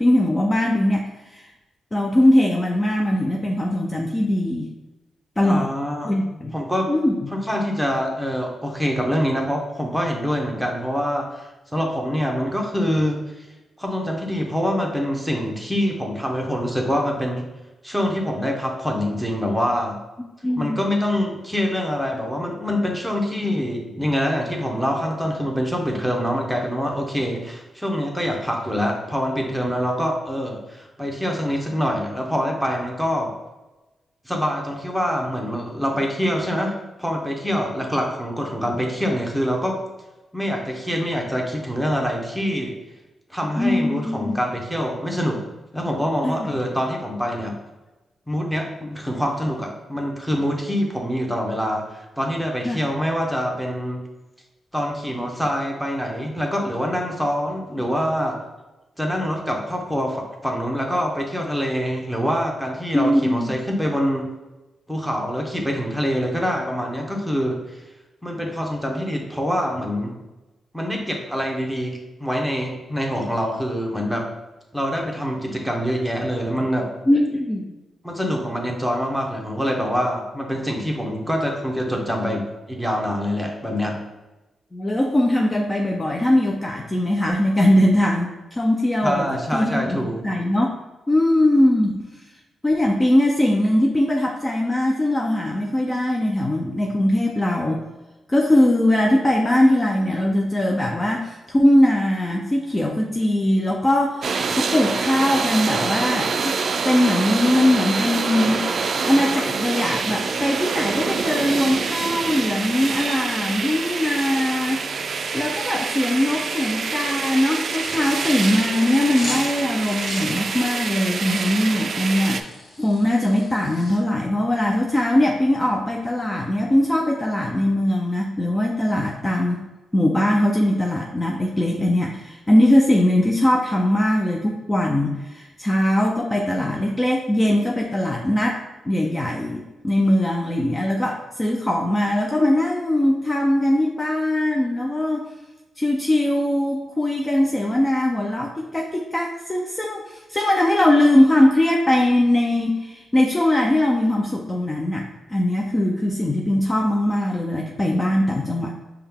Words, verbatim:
ปิงถึงบอกว่าบ้านปิงเนี่ยเราทุ่มเทกับมันมากมันถึงได้เป็นความทรงจำที่ดีตลอดผมก็ค่อนข้างที่จะเออโอเคกับเรื่องนี้นะเพราะผมก็เห็นด้วยเหมือนกันเพราะว่าสำหรับผมเนี่ยมันก็คือความทรงจำที่ดีเพราะว่ามันเป็นสิ่งที่ผมทำให้ผมรู้สึกว่ามันเป็นช่วงที่ผมได้พักผ่อนจริงๆแบบว่ามันก็ไม่ต้องเครียดเรื่องอะไรแบบว่ามันมันเป็นช่วงที่ยังไงนะอย่างที่ผมเล่าข้างต้นคือมันเป็นช่วงปิดเทอมเนาะมันกลายเป็นว่าโอเคช่วงนี้ก็อยากพักอยู่แล้วพอมันปิดเทอมแล้วเราก็เออไปเที่ยวสักนิดสักหน่อยแล้วพอได้ไปมันก็สบายตรงที่ว่าเหมือนเราไปเที่ยวใช่ไหมพอมันไปเที่ยวหลักๆของกฎของการไปเที่ยวเนี่ยคือเราก็ไม่อยากจะเครียดไม่อยากจะคิดถึงเรื่องอะไรที่ทำให้มูดของการไปเที่ยวไม่สนุกแล้วผมก็มองว่าเออตอนที่ผมไปเนี่ยมูดเนี้ยถึงความสนุกอ่ะมันคือมูดที่ผมมีอยู่ตลอดเวลาตอนที่ได้ไปเที่ยวไม่ว่าจะเป็นตอนขี่มอเตอร์ไซค์ไปไหนแล้วก็หรือว่านั่งซ้อนหรือว่าจะนั่งรถกับครอบครัวฝั่งนู้นแล้วก็ไปเที่ยวทะเลหรือว่าการที่เราขี่มอเตอร์ไซค์ขึ้นไปบนภูเขาแล้วขี่ไปถึงทะเลเลยก็ได้ประมาณนี้ก็คือมันเป็นความทรงจำที่ดีเพราะว่าเหมือนมันได้เก็บอะไรดีๆไว้ในในหัวของเราคือเหมือนแบบเราได้ไปทำกิจกรรมเยอะแยะเลยแล้วมันแบบมันสนุกของมันเอนจอยมากๆเลยผมก็เลยแบบว่ามันเป็นสิ่งที่ผมก็จะคงจะจดจำไปอีกยาวนานเลยแหละแบบเนี้ยแล้วก็คงทำกันไปบ่อยๆถ้ามีโอกาสจริงไหมคะในการเดินทางท่องเที่ยวใช่ใช่ถูกใจเนาะอืมเพราะอย่างปิ๊งเนี่ยสิ่งหนึ่งที่ปิ๊งประทับใจมากซึ่งเราหาไม่ค่อยได้ในแถวในกรุงเทพเราก็คือเวลาที่ไปบ้านทีไรเนี่ยเราจะเจอแบบว่าทุ่งนาที่เขียวขจีแล้วก็เขาปลูกข้าวกันแบบว่าเป็นเหมือนมันเหมือนเป็นอาณาจักรเลยอะแบบไปที่ไหนก็จะเจอรวงข้าวเหลืองอลามทุ่งนาแล้วก็แบบเสียงนกเสียงกาเนาะเช้าตื่นมาเนี่ยมันได้อารมณ์เหมือนมากๆเลยคุณโทนี่อันเนี้ยคงน่าจะไม่ต่างกันเท่าไหร่เพราะเวลาเช้าเนี่ยปิ๊งออกไปตลาดเนี่ยปิ๊งชอบไปตลาดในเมืองนะหรือว่าตลาดตามหมู่บ้านเขาจะมีตลาดนัดเล็กๆอันเนี้ยอันนี้คือสิ่งหนึ่งที่ชอบทำมากเลยทุกวันเช้าก็ไปตลาดเล็กๆเย็นก็ไปตลาดนัดใหญ่ๆในเมืองอะไรอย่างเงี้ยแล้วก็ซื้อของมาแล้วก็มานั่งทำกันที่บ้านแล้วก็ชิวๆคุยกันเสวนาหัวเราะกิ๊กกักกิ๊กกักซึ่งซึ่งซึ่งมันทำให้เราลืมความเครียดไปในในช่วงเวลาที่เรามีความสุขตรงนั้นน่ะอันนี้คือคือสิ่งที่ปิ๊งชอบมากๆเลยเวลาที่ไปบ้านต่างจังหวัด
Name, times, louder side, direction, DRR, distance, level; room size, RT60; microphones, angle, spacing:
voice 1, 0.0-1.5 1.9-4.7 5.4-5.7 6.0-6.5 6.9-7.1 20.4-20.8 43.6-44.3 46.2-46.6 52.6-52.8 62.9-63.5 77.1-77.6 84.7-90.8 91.1-91.9 92.6-97.9 98.3-114.9 115.3-122.4 122.8-129.6 129.9-145.3 145.8-158.7, left 1 dB, 20° left, 1 dB, 0.4 m, -21 dB
voice 2, 5.4-6.1 6.5-6.9 7.3-13.2 13.8-17.5 17.8-20.0 20.6-33.3 34.2-39.8 40.3-42.7 43.3-45.4 45.7-47.6 48.3-54.0 54.7-58.4 59.0-64.3 64.9-67.8 68.2-70.1 70.7-74.3 74.7-76.9 78.0-84.0 89.0-90.2, equal, ahead, 1 dB, 0.9 m, -25 dB
sound 1, 104.2-122.4, right 5 dB, 60° right, 0.3 m, -26 dB
Road Bike Rear Derailleur Rear Mech Shift Click, 117.8-124.0, left 2 dB, 60° left, 1.0 m, -38 dB
5.3 x 2.3 x 3.5 m, 1.1 s
cardioid pair, 80°, 0 cm